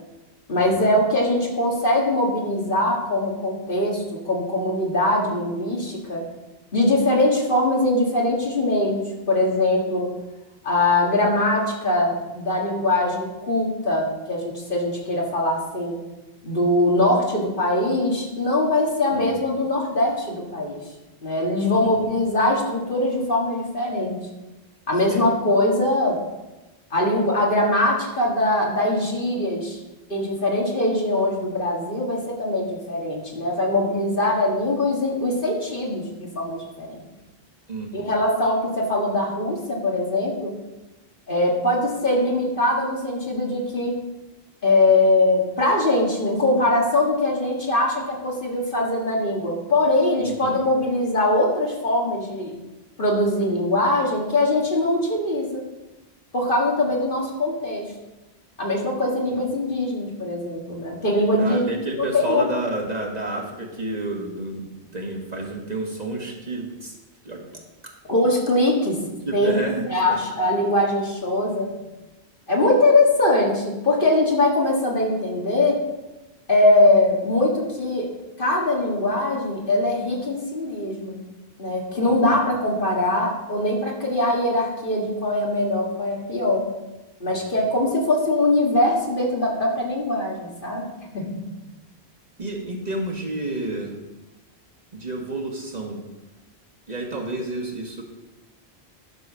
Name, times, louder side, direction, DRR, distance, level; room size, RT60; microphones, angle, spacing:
voice 1, 0.5-6.2 6.7-10.1 10.6-16.0 16.4-20.8 21.2-24.2 24.9-26.2 26.9-29.8 30.1-37.0 37.9-40.5 41.3-43.9 44.6-52.5 53.0-55.6 56.3-57.9 58.6-62.5 68.1-69.0 69.3-71.7 72.5-75.8 76.5-78.1 78.4-81.2 81.6-86.6 87.2-90.8 91.1-91.4, left 1 dB, 55° left, -2 dB, 2.2 m, -22 dB
voice 2, 19.1-19.4 21.6-21.9 25.1-25.3 37.7-38.1 50.2-50.6 59.3-59.4 61.4-66.9 67.2-67.4 69.3-70.2 71.5-71.7 82.0-82.1 87.3-87.5 92.4-93.9 94.9-96.0 96.9-98.0, right 2 dB, 40° right, 0 dB, 1.7 m, -30 dB
11.0 x 6.2 x 6.2 m, 1.1 s
omnidirectional pair, 1.1 m